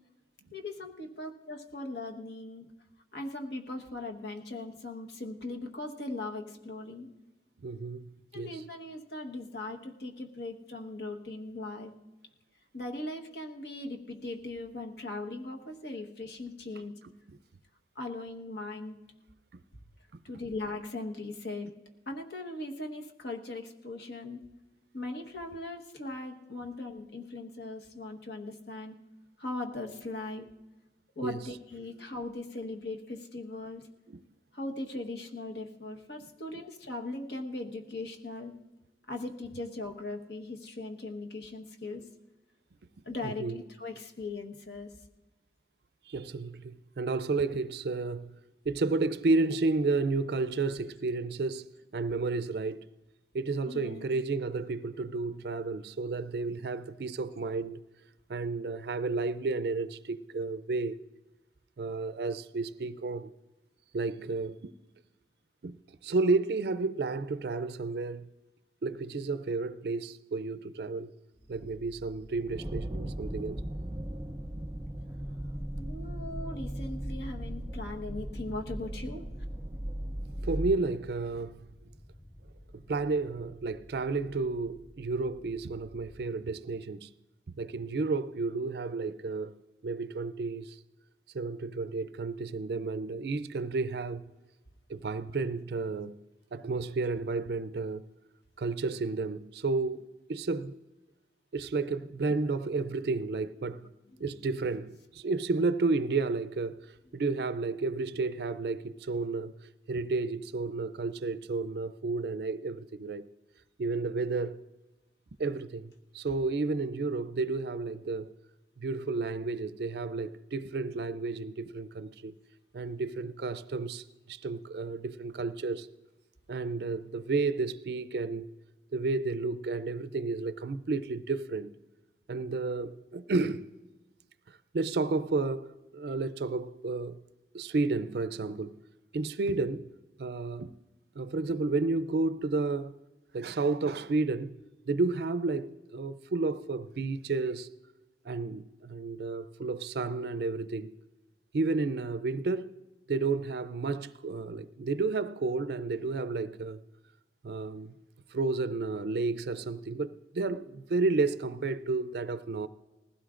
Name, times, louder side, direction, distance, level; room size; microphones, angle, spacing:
voice 1, 0.5-2.7 3.1-7.1 8.3-11.9 12.7-16.9 17.9-19.0 20.2-21.7 22.1-24.4 24.9-28.9 29.4-30.5 31.2-33.8 34.5-38.5 39.1-42.0 43.0-44.9 53.6-54.1 75.8-79.2, left 2 dB, 65° left, 1.2 m, -39 dB
voice 2, 7.6-8.1 8.3-8.6 17.3-17.4 31.2-31.4 34.1-34.2 43.2-43.6 46.1-48.3 48.7-51.7 51.9-52.8 53.3-57.8 58.3-61.0 61.8-63.3 63.9-64.7 65.6-65.8 66.0-68.3 68.8-71.1 71.5-73.6 80.4-81.6 82.7-87.1 87.6-89.5 89.8-90.8 91.3-94.2 94.9-96.2 96.5-98.1 98.6-100.8 101.5-103.9 104.2-109.5 109.9-113.3 113.8-114.6 115.4-118.3 118.8-122.3 122.7-125.9 126.5-128.5 128.9-131.8 132.3-133.6 134.7-137.2 137.5-138.8 139.1-139.9 140.2-140.7 141.2-143.0 143.3-144.6 144.9-147.7 148.2-151.0 151.5-152.7 153.1-156.8 157.4-157.9 158.3-162.7, right 3 dB, 65° right, 0.4 m, -31 dB
Underwater ambience, 71.3-86.2, equal, 25° left, 4.7 m, -55 dB
sound 1, 72.5-80.8, right 1 dB, 20° right, 0.7 m, -37 dB
20.0 x 16.0 x 2.5 m
head